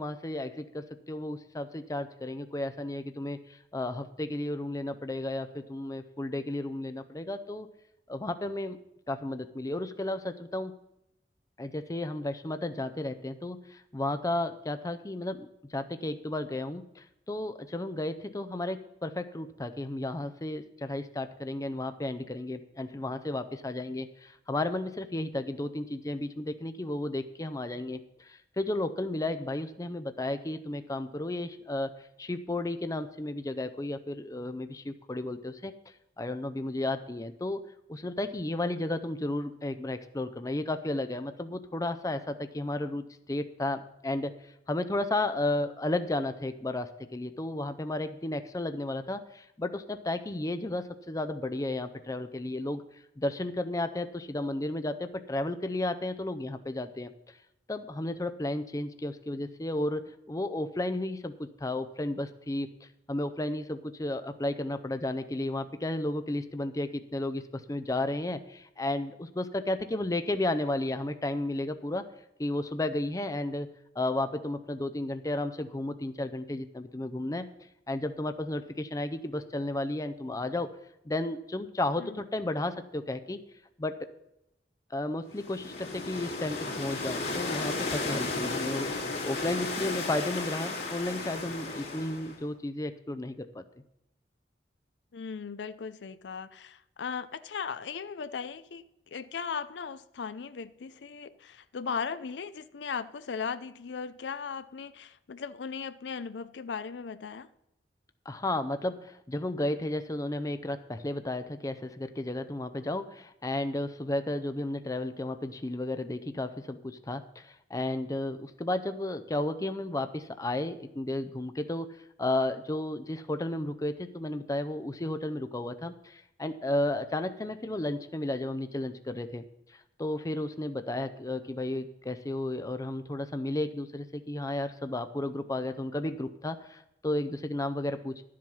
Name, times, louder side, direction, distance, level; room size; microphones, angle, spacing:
voice 1, 0.0-7.7 8.1-8.8 9.1-10.7 11.6-31.9 32.2-35.7 36.2-37.6 37.9-43.0 43.3-44.3 44.7-52.8 53.2-57.1 57.7-72.1 72.4-73.7 74.0-77.5 77.9-80.7 81.0-83.4 83.8-84.1 84.9-88.9 89.2-93.6 108.3-129.4 129.7-138.2, left 1 dB, 20° left, 0.5 m, -33 dB
sound 1, 85.3-92.4, left 3 dB, 65° left, 2.5 m, -34 dB
voice 2, 95.1-107.5, left 6 dB, 85° left, 0.5 m, -37 dB
12.0 x 7.6 x 5.5 m
head